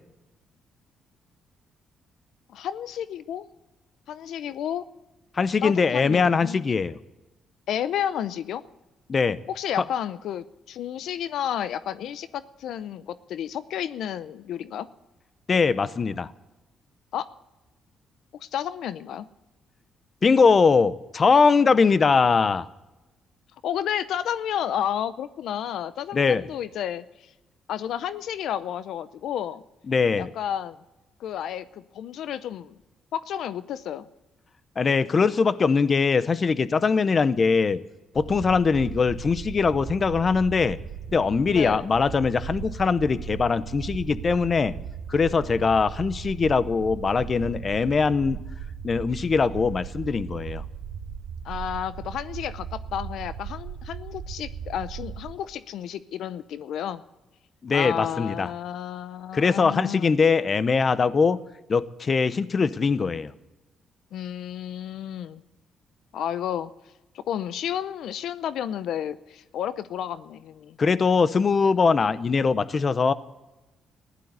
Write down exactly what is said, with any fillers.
한식이고 한식이고 한식인데 따뜻한 애매한 게 한식이에요. 애매한 한식이요? 네. 혹시 하- 약간 그 중식이나 약간 일식 같은 것들이 섞여 있는 요리인가요? 네, 맞습니다. 아, 혹시 짜장면인가요? 빙고! 정답입니다. 어, 근데 짜장면, 아, 그렇구나. 네, 짜장면도 이제, 아, 저는 한식이라고 하셔가지고, 네. 약간 그 아예 그 범주를 좀 확정을 못했어요. 아, 네, 그럴 수밖에 없는 게 사실 이게 짜장면이라는 게 보통 사람들은 이걸 중식이라고 생각을 하는데 근데 엄밀히 아- 네. 말하자면 이제 한국 사람들이 개발한 중식이기 때문에 그래서 제가 한식이라고 말하기에는 애매한 네, 음식이라고 말씀드린 거예요. 아, 그래도 한식에 가깝다. 그냥 약간 한, 한국식, 아, 중, 한국식 중식 이런 느낌으로요. 네, 맞습니다. 그래서 아, 한식인데 애매하다고 이렇게 힌트를 드린 거예요. 음, 아, 이거 조금 쉬운, 쉬운 답이었는데 어렵게 돌아갔네, 괜히. 그래도 스무 번 아- 이내로 맞추셔서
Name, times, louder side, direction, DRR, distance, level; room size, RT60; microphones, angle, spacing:
voice 1, 2.5-3.5 4.1-4.8 5.6-6.6 7.7-8.6 9.5-14.9 17.1-17.3 18.4-19.3 23.6-27.3 27.7-29.6 30.2-30.8 31.2-32.7 33.1-34.1 41.5-41.9 51.4-57.0 57.7-60.2 64.1-65.4 66.1-66.7 67.1-70.8, left 10 dB, 75° left, 15 dB, 0.6 m, -31 dB
voice 2, 5.4-7.0 9.1-9.4 15.5-16.3 20.2-22.7 26.1-26.4 29.9-30.3 34.8-37.8 38.1-40.8 41.1-44.7 45.1-48.4 48.8-50.6 57.6-58.5 59.3-61.4 61.7-63.3 70.8-73.1, left 5 dB, 40° left, 16 dB, 0.7 m, -21 dB
sound 1, 38.1-55.3, right 7 dB, 90° right, 2.5 m, -37 dB
15.5 x 11.5 x 8.1 m, 1.0 s
cardioid pair, 100°, 0 cm